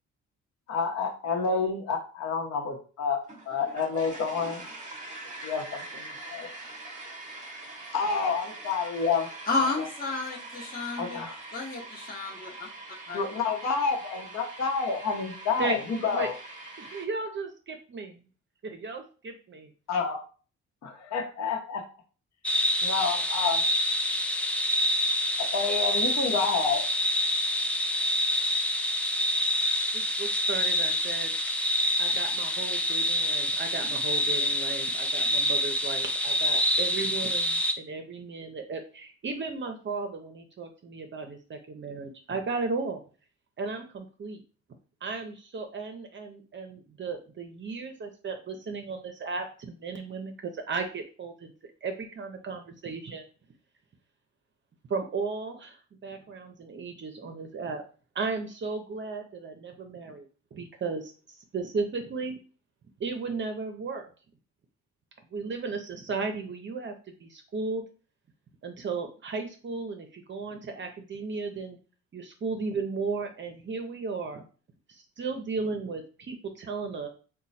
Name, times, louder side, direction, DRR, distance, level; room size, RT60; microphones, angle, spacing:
voice 1, 0.7-4.6 5.4-6.5 7.9-9.3 9.8-9.9 11.0-11.3 13.1-16.3 19.9-20.2 20.8-21.8 22.8-23.6 25.4-26.8, left 5 dB, 60° left, 3 dB, 0.9 m, -29 dB
sound 1, 3.2-17.0, right 2 dB, 25° right, 1.1 m, -43 dB
voice 2, 9.5-11.2 11.5-12.7 13.1-13.2, left 3 dB, 30° left, -2 dB, 1.0 m, -31 dB
voice 3, 16.8-18.2 18.6-19.7 29.9-31.3 32.0-43.0 43.6-44.4 45.0-51.5 51.8-53.3 54.9-57.8 58.1-60.3 60.5-62.4 63.0-64.0 65.3-67.8 68.6-71.8 72.1-74.5 74.9-77.1, right 4 dB, 40° right, 5 dB, 0.6 m, -35 dB
sound 2, 22.4-37.7, equal, 5° left, 0.4 m, -27 dB
3.0 x 2.2 x 4.1 m, 0.38 s
cardioid pair, 90°, 30 cm